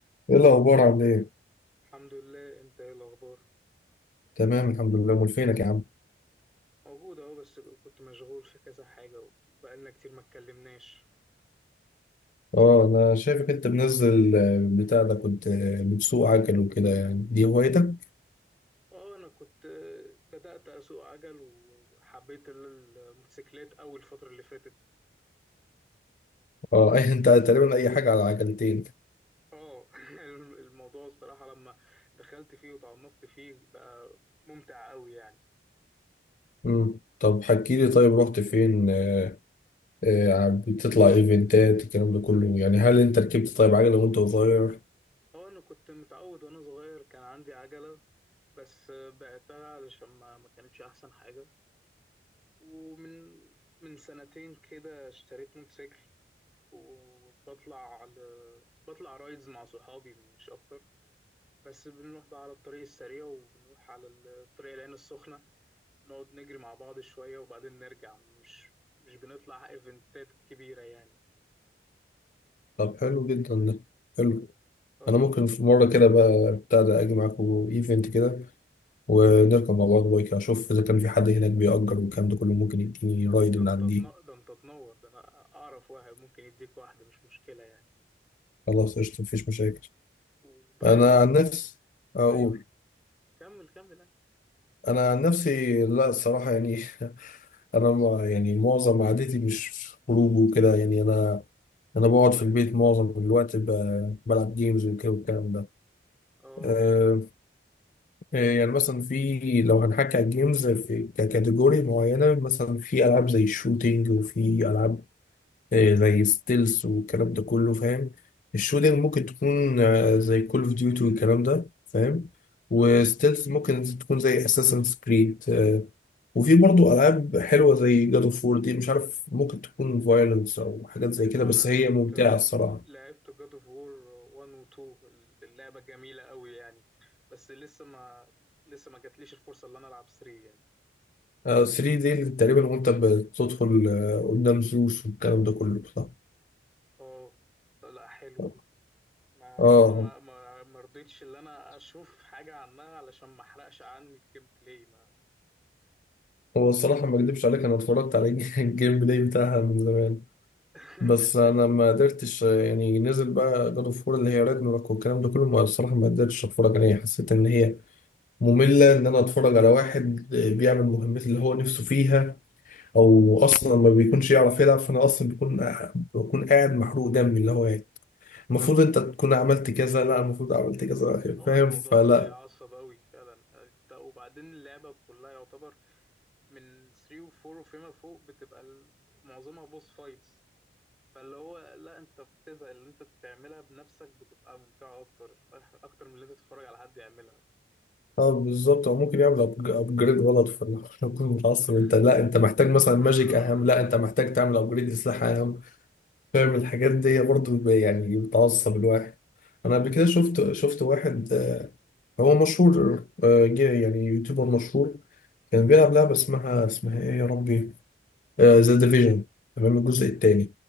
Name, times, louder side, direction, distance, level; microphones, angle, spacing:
voice 1, 0.3-1.3 4.4-5.8 12.5-18.0 26.7-28.9 36.6-39.4 40.0-44.8 72.8-73.8 74.2-74.5 75.1-78.5 79.1-84.1 88.7-89.8 90.8-91.7 92.1-92.6 94.8-97.4 97.7-101.4 101.9-105.7 106.6-107.3 108.3-115.0 115.7-118.1 118.5-121.7 121.9-122.3 122.7-125.9 126.4-132.8 141.4-146.1 148.4-148.5 149.6-150.1 156.5-160.2 161.0-167.8 168.4-172.4 172.7-177.8 178.3-182.3 198.2-205.6 206.3-209.1 209.6-211.7 212.2-215.0 215.5-217.7 218.4-219.2 219.6-220.5, left 4 dB, 45° left, 0.4 m, -22 dB
voice 2, 1.9-3.4 6.8-11.0 18.9-24.7 29.5-35.4 45.3-48.0 48.5-51.5 52.6-56.1 56.7-60.8 61.6-65.5 66.0-68.7 69.0-71.2 75.0-75.3 83.6-87.8 90.4-91.2 92.3-92.6 93.4-94.1 106.4-107.1 122.8-123.0 131.3-132.5 132.8-138.3 138.6-140.6 147.0-147.4 147.8-148.6 149.3-155.1 160.7-161.5 178.5-178.9 181.4-186.1 186.5-188.9 189.2-190.4 191.1-197.4 201.7-201.9 203.0-203.9 206.5-206.7 209.6-210.0, equal, ahead, 4.8 m, -50 dB
head